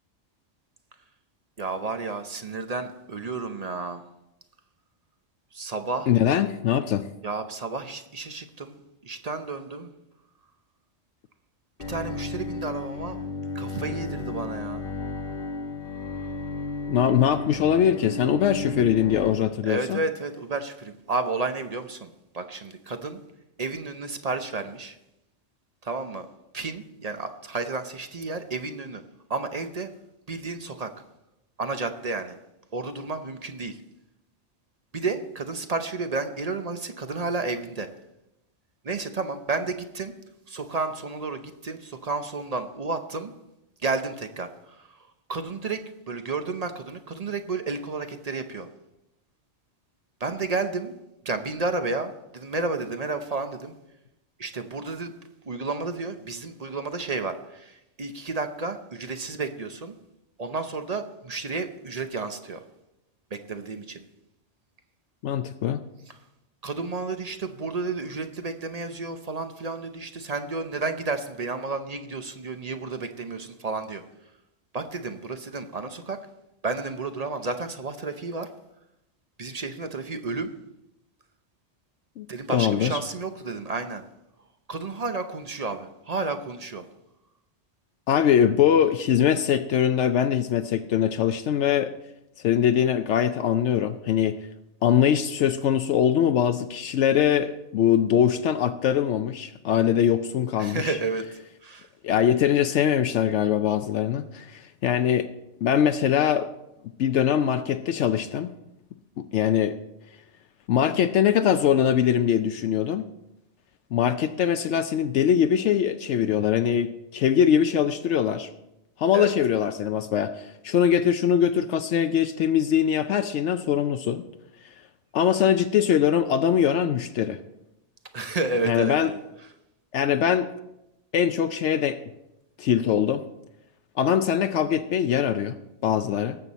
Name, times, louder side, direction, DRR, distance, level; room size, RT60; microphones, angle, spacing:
voice 1, 1.6-4.0 5.5-6.1 7.2-9.9 11.9-13.2 13.5-14.8 19.6-23.2 23.6-25.0 25.8-26.3 26.5-29.0 29.3-29.9 30.3-30.9 31.6-32.4 32.7-33.8 34.9-37.9 38.8-40.1 40.5-43.3 43.8-45.0 45.3-48.7 50.2-50.9 51.2-53.7 54.4-55.1 55.5-59.9 60.4-62.6 63.3-64.0 66.6-74.0 74.7-76.2 76.6-78.5 79.4-80.5 82.3-84.0 84.7-86.9 100.6-101.9 119.1-119.3 128.1-129.2, right 3 dB, 40° right, 8 dB, 0.7 m, -31 dB
voice 2, 6.1-7.1 16.9-20.0 65.2-65.8 82.2-83.0 88.1-91.9 92.4-94.4 94.8-100.9 102.0-105.3 105.6-106.5 107.0-108.5 109.2-109.8 110.7-113.0 113.9-118.5 119.0-124.2 125.1-127.4 128.7-129.1 129.9-130.5 131.1-132.0 132.6-133.2 134.0-135.5 135.8-136.4, left 9 dB, 80° left, 9 dB, 0.9 m, -22 dB
Bowed string instrument, 11.8-19.3, left 3 dB, 55° left, 1.5 m, -33 dB
18.5 x 7.3 x 4.1 m, 0.89 s
omnidirectional pair, 1.2 m